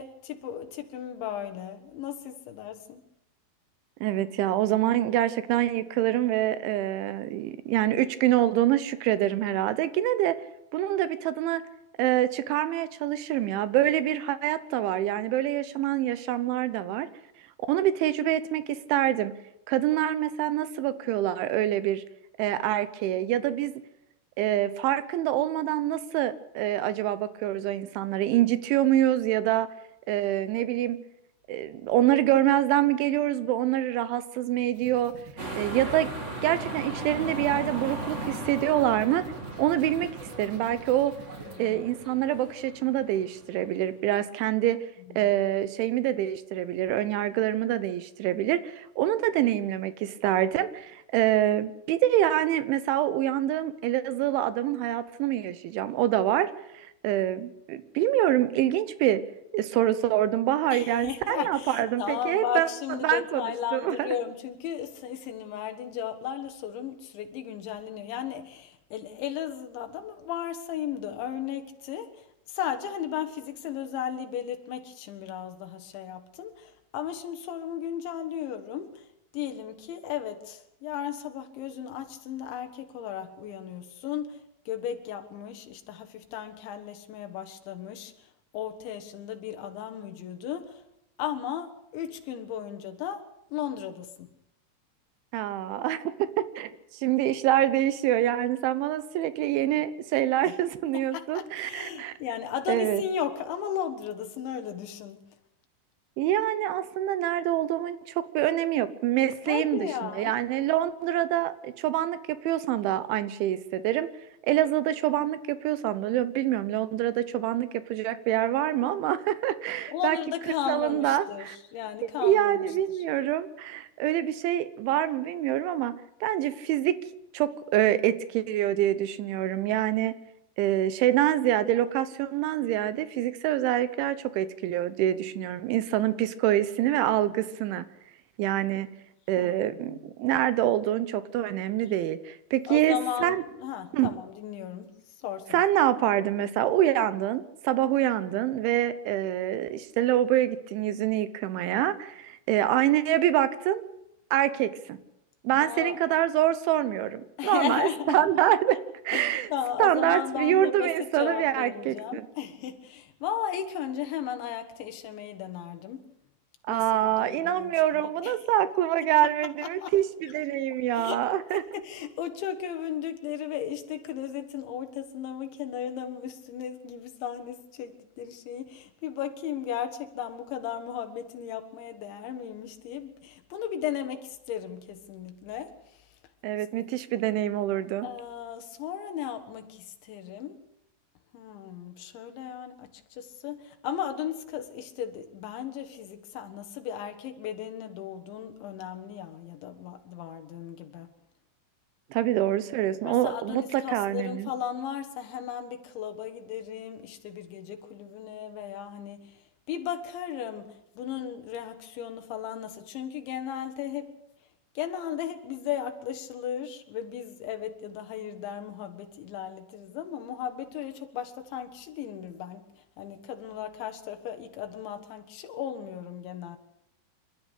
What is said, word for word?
Tip, tipim böyle. Nasıl hissedersin? Evet ya, o zaman gerçekten yıkılırım ve e, yani üç gün olduğuna şükrederim herhalde. Yine de bunun da bir tadını e, çıkarmaya çalışırım ya. Böyle bir hayat da var, yani böyle yaşanan yaşamlar da var. Onu bir tecrübe etmek isterdim. Kadınlar mesela nasıl bakıyorlar öyle bir e, erkeğe, ya da biz e, farkında olmadan nasıl e, acaba bakıyoruz o insanlara? İncitiyor muyuz, ya da e, ne bileyim, e, onları görmezden mi geliyoruz? Bu onları rahatsız mı ediyor? E, ya da gerçekten içlerinde bir yerde burukluk hissediyorlar mı? Onu bilmek isterim. Belki o e, insanlara bakış açımı da değiştirebilir. Biraz kendi e, şeyimi de değiştirebilir, ön yargılarımı da değiştirebilir. Onu da deneyimlemek isterdim. E, bir de yani mesela o uyandığım Elazığlı adamın hayatını mı yaşayacağım? O da var. E, Bilmiyorum, ilginç bir soru sordum Bahar. Yani sen ne yapardın peki? Tamam, bak Ben şimdi ben konuştum. detaylandırıyorum. Çünkü se- senin verdiğin cevaplarla sorun sürekli güncelleniyor. Yani El- Elazığ'da da varsayımdı, örnekti. Sadece hani ben fiziksel özelliği belirtmek için biraz daha şey yaptım. Ama şimdi sorumu güncelliyorum. Diyelim ki evet, yarın sabah gözünü açtığında erkek olarak uyanıyorsun. Göbek yapmış, işte hafiften kelleşmeye başlamış, orta yaşında bir adam vücudu. Ama üç gün boyunca da Londra'dasın. Ya. Şimdi işler değişiyor. Yani sen bana sürekli yeni şeyler sunuyorsun. Yani Adonis'in Evet. yok ama Londra'dasın, öyle düşün. Yani aslında nerede olduğumun çok bir önemi yok. Mesleğim Hadi dışında. ya. Yani Londra'da çobanlık yapıyorsam da aynı şeyi hissederim. Elazığ'da çobanlık yapıyorsam da lo- bilmiyorum, Londra'da çobanlık yapacak bir yer var mı, ama belki Londra'da kırsalında. kalmamıştır. Yani Yani kalmamıştır. bilmiyorum. Öyle bir şey var mı bilmiyorum, ama bence fizik çok e, etkiliyor diye düşünüyorum. Yani e, şeyden ziyade, lokasyondan ziyade fiziksel özellikler çok etkiliyor diye düşünüyorum. İnsanın psikolojisini ve algısını. Yani e, nerede olduğun çok da önemli değil. O Peki sen zaman ha hı, tamam, dinliyorum. Sor sen. sen ne yapardın mesela? Uyandın, sabah uyandın ve e, işte lavaboya gittin yüzünü yıkamaya. E, aynaya bir baktın, erkeksin. Ben senin Ya. kadar zor sormuyorum. Normal, standart, Tamam, o zaman standart bir ben de yurdum basit insanı bir cevap vereceğim. erkeksin. Valla ilk önce hemen ayakta işemeyi denerdim. Nasıl bir Aa, duygu inanmıyorum. Bu oluşacak? nasıl aklıma gelmedi? Müthiş bir deneyim ya. O çok övündükleri ve işte klozetin ortasına mı kenarına mı üstüne gibi sahnesi çektikleri şeyi bir bakayım, gerçekten bu kadar muhabbetini yapmaya değer miymiş diye bunu bir denemek isterim kesinlikle. Evet, müthiş bir deneyim olurdu. Ee, sonra ne yapmak isterim? Hmm, şöyle yani açıkçası, ama Adonis kas işte de- bence fiziksel nasıl bir erkek bedenine doğduğun önemli ya, ya da va- vardığın gibi. Tabii, doğru söylüyorsun. Mesela O Adonis mutlaka kaslarım önemli. falan varsa hemen bir klaba giderim, işte bir gece kulübüne, veya hani bir bakarım bunun reaksiyonu falan nasıl. Çünkü genelde hep genelde hep bize yaklaşılır ve biz evet ya da hayır der, muhabbeti ilerletiriz, ama muhabbeti öyle çok başlatan kişi değilimdir ben. Hani kadın olarak karşı tarafa ilk adımı atan kişi olmuyorum genelde.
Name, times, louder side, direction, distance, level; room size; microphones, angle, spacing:
voice 1, 0.0-3.0 41.4-41.8 45.1-45.3 60.7-79.1 79.3-84.4 84.7-88.3 88.5-90.8 91.2-94.3 100.5-100.6 100.9-105.2 109.5-110.4 119.9-122.7 139.4-139.6 139.9-140.1 142.7-144.9 145.2-145.6 155.5-156.0 157.4-158.3 159.1-166.0 166.7-168.3 169.8-169.9 171.0-185.8 188.0-190.6 191.3-201.1 203.0-209.3 209.7-214.2 214.8-222.7 223.0-226.6, left 9 dB, 80° left, 3.9 m, -35 dB
voice 2, 4.0-10.4 10.7-11.6 12.0-17.1 17.7-19.3 19.7-22.0 22.4-23.8 24.4-29.7 30.1-31.0 31.5-35.1 35.6-36.1 36.4-39.3 39.6-40.1 40.4-41.1 41.6-44.9 45.2-59.2 59.5-62.7 63.0-64.1 95.3-102.1 102.7-103.0 106.2-114.1 114.5-120.2 120.7-121.6 122.2-127.0 127.3-130.2 130.6-137.9 138.4-138.9 139.3-143.4 143.9-144.1 145.5-153.8 154.3-155.0 155.4-159.5 159.8-162.3 166.6-171.6 186.4-188.1 202.1-204.5, right 13 dB, 85° right, 3.4 m, -26 dB
sound 1, 34.5-41.6, right 5 dB, 45° right, 3.8 m, -48 dB
sound 2, 35.4-43.8, right 2 dB, 20° right, 2.1 m, -37 dB
27.0 x 13.0 x 8.2 m
omnidirectional pair, 5.3 m